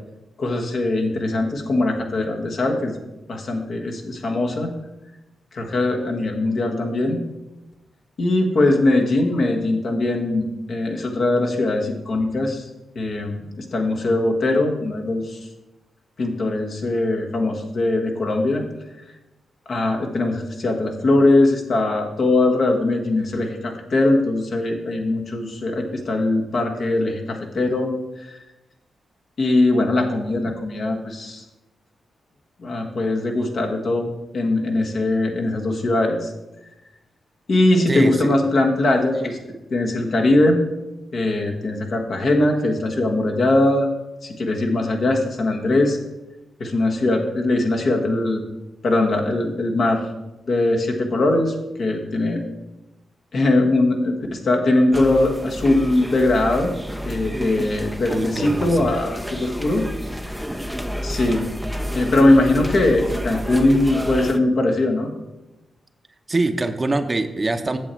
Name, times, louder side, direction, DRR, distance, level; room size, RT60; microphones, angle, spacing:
voice 1, 0.4-2.9 3.3-4.7 5.5-7.2 8.2-12.6 12.9-15.4 16.2-18.6 19.7-28.0 28.2-28.4 29.4-31.4 32.6-36.3 37.5-39.4 39.7-40.6 41.1-43.9 44.2-46.0 46.6-48.4 48.8-50.0 50.5-52.4 53.3-56.7 57.0-59.8 60.4-60.5 61.0-61.5 61.9-65.1, left 2 dB, 65° left, 2 dB, 1.5 m, -21 dB
voice 2, 37.9-38.3 58.1-58.9 66.3-67.8, right 2 dB, 35° right, 8 dB, 0.8 m, -24 dB
sound 1, 54.9-64.4, equal, ahead, 0.6 m, -30 dB
8.4 x 7.1 x 4.5 m, 0.99 s
cardioid pair, 55°, 0 cm